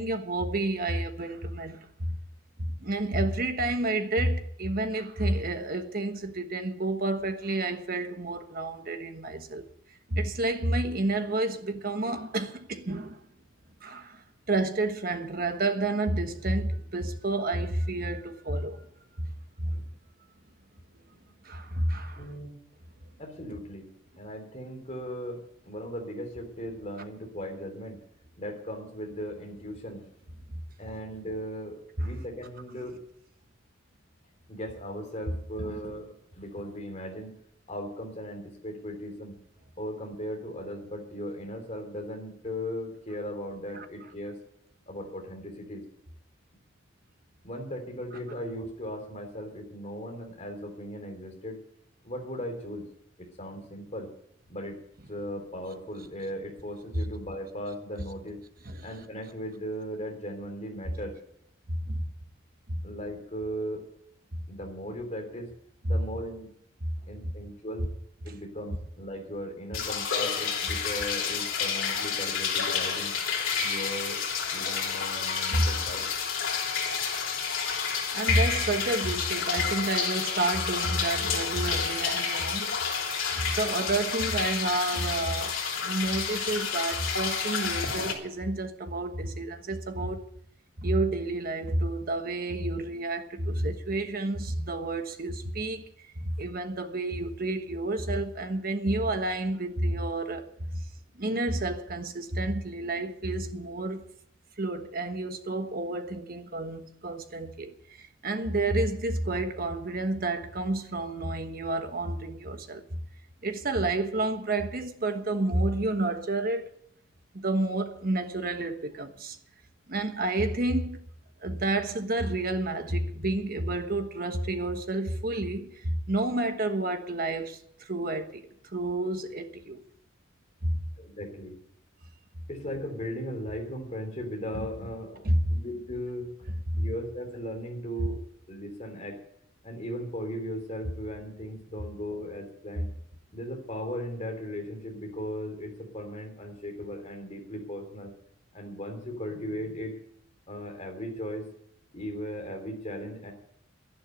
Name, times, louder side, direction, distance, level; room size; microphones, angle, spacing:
voice 1, 0.0-1.9 2.8-9.6 10.1-13.2 13.8-18.9 19.2-19.3 19.6-19.8 21.4-22.2 32.0-32.1 43.7-43.8 56.9-57.0 58.6-58.9 61.7-62.0 62.7-62.8 75.5-75.7 78.1-82.8 83.3-90.3 90.8-100.8 101.2-104.0 104.6-113.0 113.4-116.7 117.3-119.4 119.9-121.1 121.4-128.4 128.7-129.8 130.6-130.8 135.2-135.6 136.7-136.8, right 2 dB, 45° right, 1.3 m, -30 dB
voice 2, 22.2-22.5 23.2-23.9 24.2-28.0 28.4-30.1 30.8-33.0 34.5-36.1 36.4-37.3 37.7-39.4 39.8-44.4 44.9-45.8 47.4-51.6 52.0-52.9 53.2-54.1 54.5-54.8 55.1-58.4 58.8-61.2 62.8-63.8 64.5-65.5 65.9-66.5 67.1-67.9 68.2-73.2 73.6-74.2 74.5-76.1 96.2-96.3 131.0-131.6 132.5-136.3 136.8-138.2 138.5-139.2 139.6-142.9 143.3-148.1 148.5-149.9 150.5-151.4 151.9-153.3, equal, 35° left, 3.4 m, -37 dB
sound 1, 69.7-88.1, left 6 dB, 85° left, 3.1 m, -30 dB
11.5 x 11.0 x 9.0 m
head